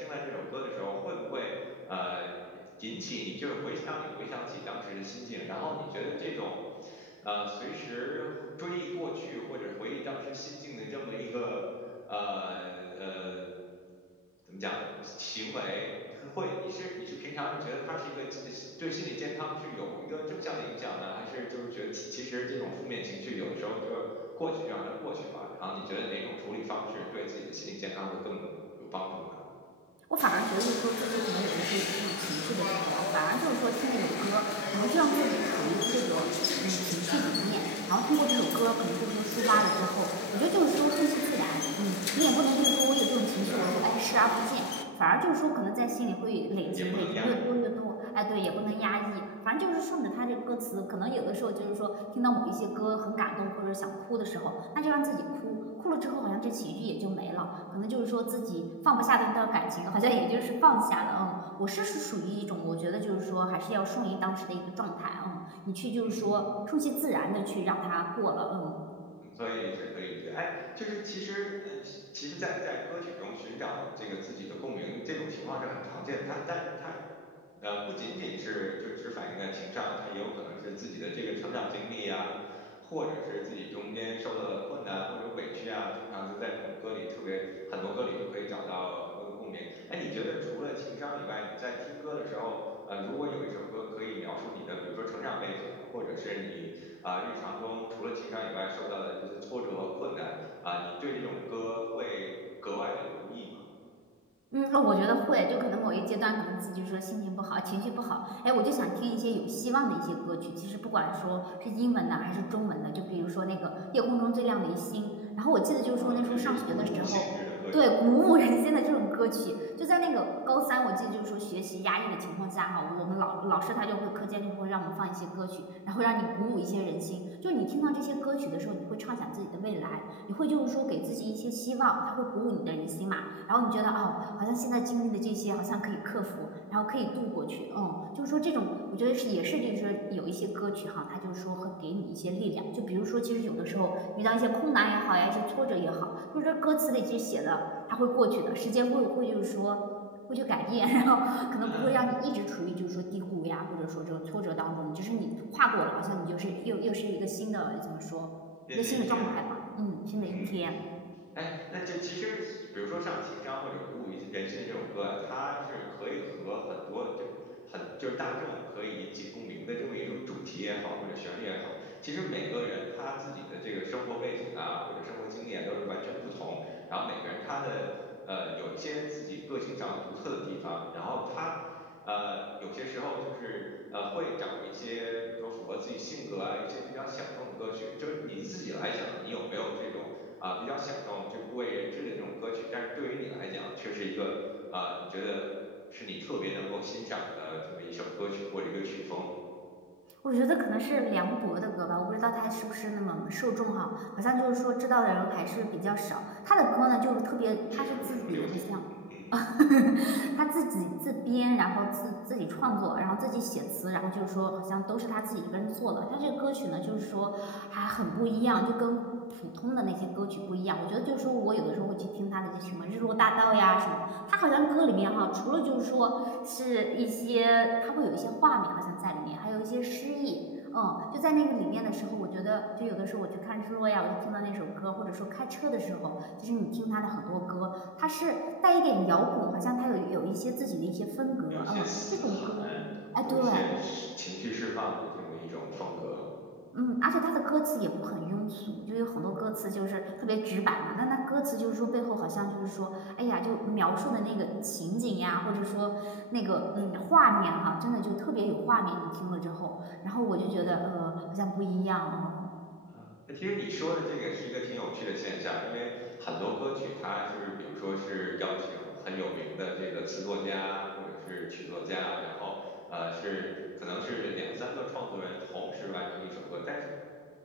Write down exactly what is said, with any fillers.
听完这首歌的时候，会不会呃引起你就是回想你回想起当时的心境，然后你觉得这种呃随时追忆过去或者回忆当时心境的这么一个呃呃怎么讲行为，会你是你是平常你觉得它是一个对心理健康是有一个正向的影响呢，还是就是觉得其实这种负面情绪有的时候就过去让它过去吧？然后你觉得哪种处理方式对自己的心理健康会更有帮助呢？我反而觉得说，这就是没有一些情绪的时候，反而就是说听这首歌，可能就让自己处于这个嗯情绪里面，然后通过这首歌，可能就是说抒发了之后，我觉得就是说顺其自然，嗯，你也不能就是说我有这种情绪，我就哎视而不见，反而就是说可能在心里会累积累积越多越多，哎对，也不能压抑，反正就是顺着他这个歌词，可能有的时候就是说听到某一些歌很感动或者想哭的时候，那就让自己哭。哭了之后，好像这情绪也就没了，可能就是说自己放不下的那段感情，好像也就是放下了。嗯，我是属于一种，我觉得就是说还是要顺应当时的一个状态。嗯，你去就是说顺其自然的去让它过了。嗯，所以是可以理解。哎，就是其实，呃，其实在，在在歌曲中寻找这个自己的共鸣，这种情况是很常见的。它，但是它。呃，不仅仅是就只反映在情上，它也有可能是自己的这个成长经历啊，或者是自己中间受到的困难或者委屈啊，经常就在这种歌里特别很多歌里都可以找到很多的共鸣。哎，你觉得除了情商以外，你在听歌的时候，呃，如果有一首歌可以描述你的，比如说成长背景，或者是你啊、呃、日常中除了情商以外受到的这些挫折和困难啊、呃，你对这种歌会格外的留意吗？嗯，我觉得会，就可能某一阶段，可能自己就是说心情不好、情绪不好，哎，我就想听一些有希望的一些歌曲。其实不管说是英文的还是中文的，就比如说那个《夜空中最亮的一星》，然后我记得就是说那时候上学的时候，对，鼓舞人心的这种歌曲，就在那个高三，我记得就是说学习压抑的情况下哈，我们老老师他就会课间就会让我们放一些歌曲，然后让你鼓舞一些人心。就你听到这些歌曲的时候，你会畅想自己的未来，你会就是说给自己一些希望，它会鼓舞你的人心嘛。然后你觉得哦。好像现在经历的这些好像可以克服，然后可以度过去，嗯，就是说这种，我觉得是也是就是说有一些歌曲哈，它就是说会给你一些力量。就比如说，其实有的时候遇到一些困难也好呀，一些挫折也好，就是这歌词里其实写的，它会过去的，时间会会就是说会去改变，然后可能不会让你一直处于就是说低谷呀，或者说这种挫折当中，就是你跨过了，好像你就是又又是一个新的怎么说，一个新的状态吧，嗯，新的一天。哎，那就其实，比如说像情商或者鼓舞人心这种歌，它是可以和很多就很就是大众可以引起共鸣的这么一种主题也好，或者旋律也好，其实每个人他自己的这个生活背景啊，或者生活经验都是完全不同，然后每个人他的呃有一些自己个性上独特的地方，然后他呃有些时候就是呃会找一些比如说符合自己性格啊，一些比较小众的歌曲，就是你自己来讲，你有没有这种？啊、呃，比较小众就不为人知的这种歌曲，但是对于你来讲，却是一个啊、呃，你觉得是你特别能够欣赏的这么一首歌曲或者一个曲风。我觉得可能是梁博的歌吧，我不知道他是不是那么受众哈，好像就是说知道的人还是比较少。他的歌呢，就是特别，他是自己好像。他自己自编，然后自自己创作，然后自己写词，然后就是说好像都是他自己一个人做的。他这个歌曲呢，就是说还很不一样，就跟普通的那些歌曲不一样。我觉得就是说我有的时候会去听他的这什么《日落大道》呀什么，他好像歌里面哈，除了就是说是一些，他会有一些画面好像在里面，还有一些诗意。嗯，就在那个里面的时候，我觉得就有的时候我去看日落呀，我就听到那首歌，或者说开车的时候，就是你听他的很多歌，他是带一点摇滚，好像他有有一些自己的一些风格，嗯，这种歌，哎，对，情绪释放的这么一种风格。嗯，而且他的歌词也不很庸俗，就有很多歌词就是特别直白嘛，但他歌词就是说背后好像就是说，哎呀，就描述的那个情景呀，或者说那个嗯画面哈，真的就特别有画面，你听了之后，然后我就觉得呃好像不一样啊。嗯，其实你说的这个是一个挺有趣的现象，因为很多歌曲它是比如说是邀请很有名的这个词作家或者是曲作家，然后呃是可能是两三个创作人同时完成一首歌，但是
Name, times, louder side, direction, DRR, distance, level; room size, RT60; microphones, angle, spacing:
voice 1, 0.0-1.5 1.9-11.6 12.1-13.5 14.5-28.5 28.8-29.4 43.1-43.8 46.6-47.5 66.0-66.4 69.2-77.0 77.5-92.6 92.9-103.7 115.9-117.8 151.6-151.9 158.7-159.3 160.1-160.8 161.4-177.9 178.3-183.6 183.9-194.3 194.7-195.5 195.9-199.3 207.7-208.7 209.1-209.3 241.5-246.3 260.5-260.7 262.9-273.5 273.8-276.8, equal, 10° left, -5 dB, 1.7 m, -37 dB
voice 2, 30.1-36.3 36.6-44.7 45.0-65.4 65.7-68.9 104.5-115.1 115.4-117.2 117.7-130.0 130.3-133.2 133.5-147.6 147.9-149.8 150.3-158.3 158.7-160.8 200.2-208.8 209.3-219.0 219.3-230.4 230.7-236.1 236.4-238.3 238.6-241.9 242.2-242.7 243.1-243.6 246.7-262.5, right 3 dB, 70° right, 6 dB, 0.6 m, -30 dB
sound 1, 30.2-44.8, left 6 dB, 55° left, 0.4 m, -34 dB
10.5 x 7.6 x 3.8 m, 2.1 s
head